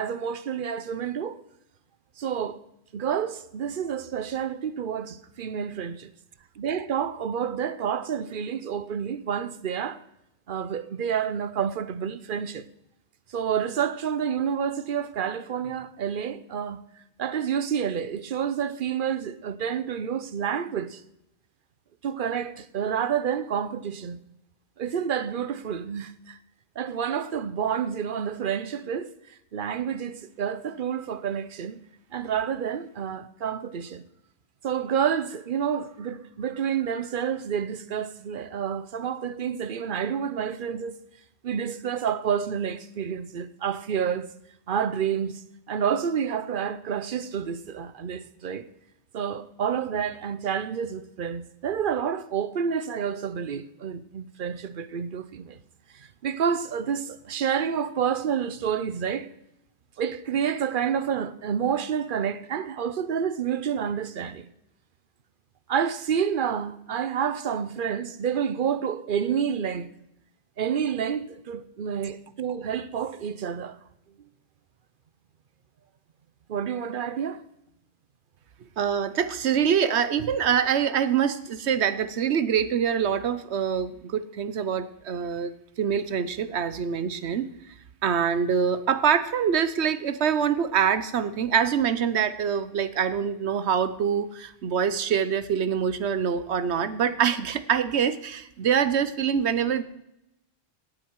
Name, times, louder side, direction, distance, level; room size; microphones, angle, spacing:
voice 1, 0.0-1.4 2.2-2.6 2.9-6.1 6.6-10.0 10.5-12.7 13.3-16.8 17.2-21.0 22.0-24.2 24.8-26.4 26.8-31.8 32.1-34.0 34.6-41.0 41.4-44.3 44.7-45.4 45.7-48.7 49.1-55.6 55.9-59.3 60.0-64.5 65.7-69.9 70.6-73.8 76.5-77.4, right 8 dB, 55° right, 0.8 m, -29 dB
voice 2, 78.8-85.5 85.8-87.5 88.0-99.8, right 7 dB, 80° right, 1.1 m, -25 dB
17.0 x 9.0 x 4.6 m
omnidirectional pair, 1.1 m